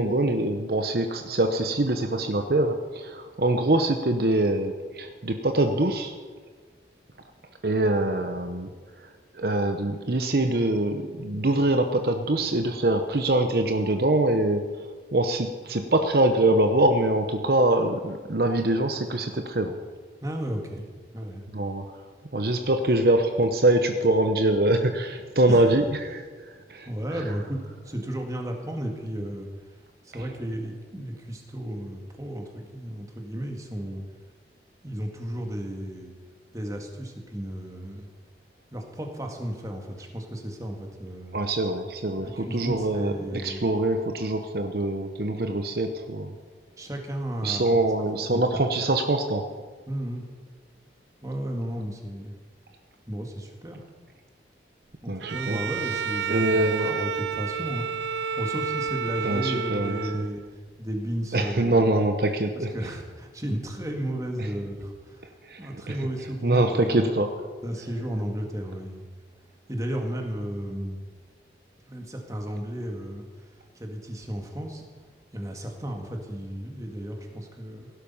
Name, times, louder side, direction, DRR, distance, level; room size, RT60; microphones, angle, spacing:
voice 1, 0.0-6.1 7.6-8.7 9.0-19.8 21.5-21.9 22.3-26.9 41.3-46.3 47.4-49.5 55.1-55.6 56.3-57.0 59.2-60.2 61.3-62.7 64.4-64.5 65.4-66.1 66.4-67.3, right 1 dB, 60° right, 6 dB, 0.9 m, -24 dB
voice 2, 20.2-20.8 21.1-21.4 25.5-25.8 26.9-27.6 27.8-29.5 30.0-34.0 34.8-36.1 36.5-38.1 38.7-41.4 42.4-43.7 46.8-47.6 48.3-48.6 49.9-50.2 51.2-52.3 53.1-53.8 55.0-57.8 58.4-60.4 60.8-61.8 62.6-65.3 65.6-67.2 67.6-69.0 69.7-71.0 71.9-73.2 73.8-74.8 75.3-77.9, equal, 20° right, 2 dB, 1.9 m, -33 dB
Bowed string instrument, 55.2-60.5, right 6 dB, 85° right, 0.5 m, -30 dB
17.0 x 11.5 x 5.6 m, 1.5 s
head